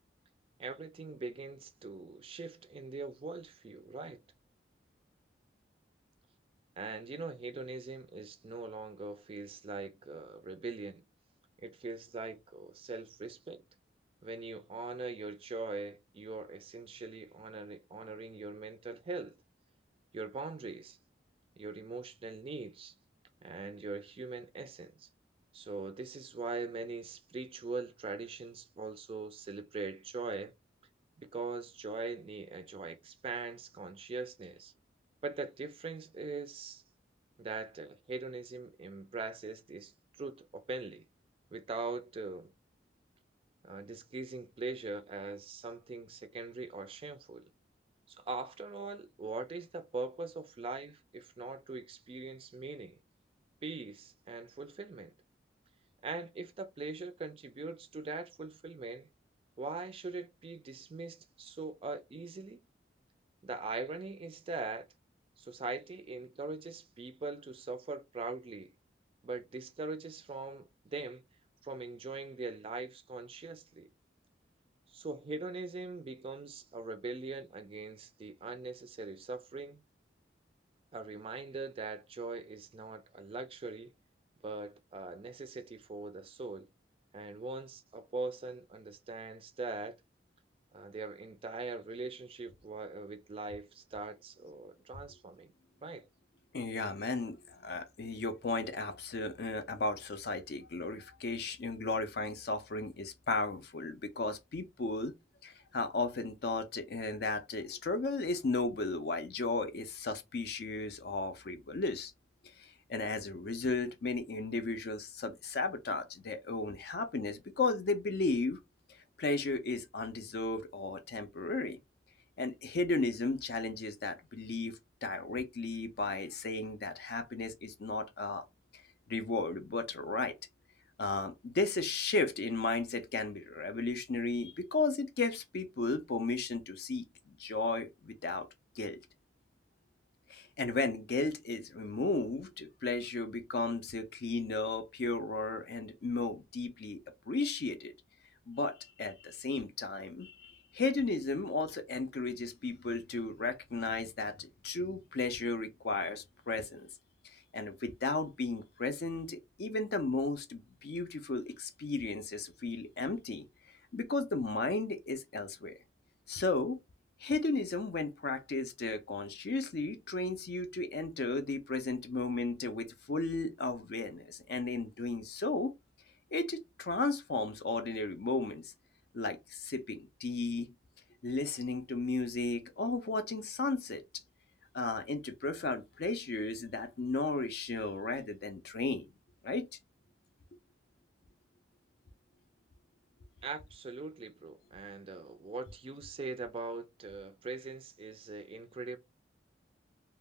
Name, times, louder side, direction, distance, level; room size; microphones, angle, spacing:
voice 1, 0.6-4.2 6.8-11.0 11.6-13.6 14.2-19.4 20.1-21.0 21.6-22.9 23.4-25.1 25.5-30.5 31.2-34.7 35.2-36.8 37.4-39.9 40.2-41.0 41.5-42.5 43.6-47.5 48.1-53.0 53.6-55.1 56.0-59.1 59.6-62.6 63.4-64.9 65.4-68.7 69.2-71.2 71.6-73.9 74.9-79.8 80.9-83.9 84.4-86.7 87.1-89.9 90.7-95.5 95.8-96.1 193.4-199.0, right 3 dB, 30° right, 0.3 m, -42 dB
voice 2, 96.5-105.1 105.4-112.1 112.6-118.6 119.2-121.8 122.4-128.4 129.1-130.3 131.0-138.5 138.8-139.0 140.3-147.0 147.3-147.9 148.5-156.9 157.5-163.4 163.9-165.8 166.3-166.8 167.2-175.7 176.3-178.7 179.1-180.7 181.2-184.0 184.7-189.1 189.4-189.7, left 3 dB, 60° left, 0.5 m, -34 dB
2.2 x 2.0 x 3.4 m
head